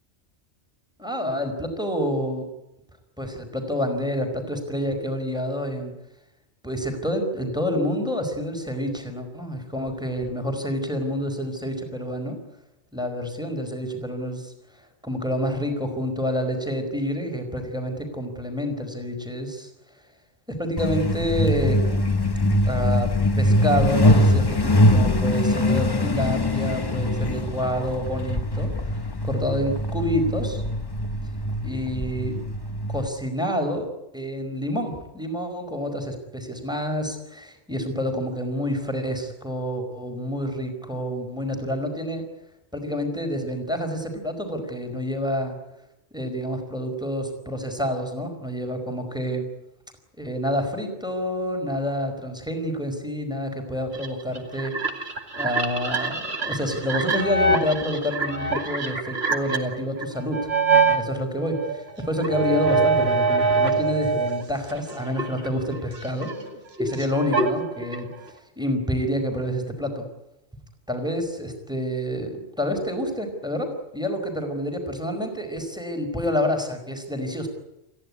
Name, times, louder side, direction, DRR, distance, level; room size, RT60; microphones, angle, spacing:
voice 1, 1.0-2.4 3.2-5.9 6.6-12.4 12.9-14.5 15.0-19.7 20.5-21.8 22.6-28.7 29.2-30.6 31.6-32.3 32.9-33.9 34.1-42.2 42.7-45.5 46.1-49.5 50.2-54.8 55.3-60.5 60.8-66.3 66.8-68.1 68.6-70.1 70.9-77.5, equal, 5° right, 4 dB, 4.7 m, -28 dB
Truck, 20.8-33.1, left 1 dB, 25° left, 0.8 m, -22 dB
sound 1, 53.9-61.0 61.5-64.4 64.7-68.3, right 4 dB, 65° right, 2.6 m, -24 dB
28.5 x 15.5 x 9.8 m, 0.93 s
omnidirectional pair, 1.2 m